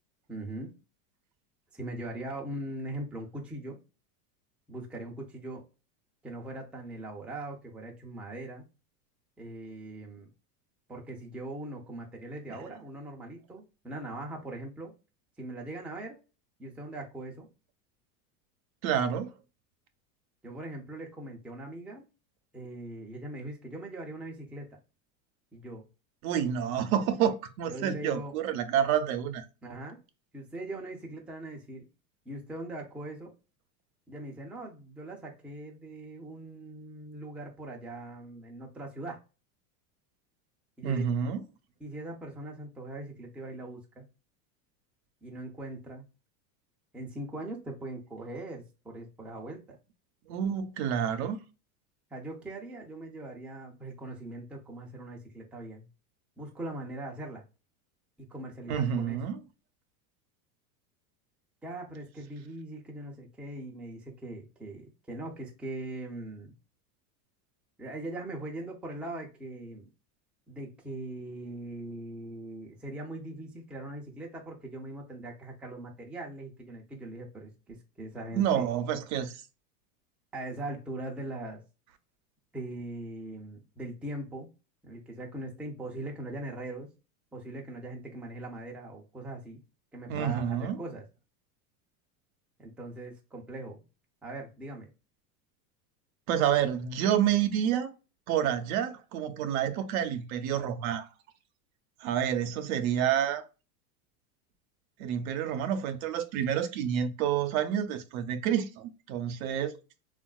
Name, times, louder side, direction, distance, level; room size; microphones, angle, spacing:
voice 1, 0.3-0.7 1.7-3.8 4.7-5.6 6.2-8.6 9.4-10.3 10.9-14.9 15.4-16.2 16.6-17.5 20.4-22.0 22.5-24.7 25.5-25.8 27.7-28.3 29.6-30.0 30.3-31.9 32.3-33.3 34.1-39.2 40.8-41.0 41.8-44.0 45.2-46.0 46.9-49.8 52.1-55.9 56.4-57.4 58.2-59.2 61.6-66.5 67.8-69.9 70.5-78.7 80.3-81.6 82.5-84.5 84.8-86.9 87.3-89.6 89.9-91.0 92.6-93.8 94.2-94.9, right 1 dB, 5° right, 0.5 m, -41 dB
voice 2, 18.8-19.3 26.2-29.4 40.8-41.4 50.3-51.4 58.7-59.4 78.3-79.4 90.1-90.8 96.3-97.9 98.3-101.1 102.0-103.4 105.0-109.8, right 9 dB, 70° right, 0.7 m, -28 dB
3.4 x 2.4 x 2.2 m
supercardioid pair, 130°, 44 cm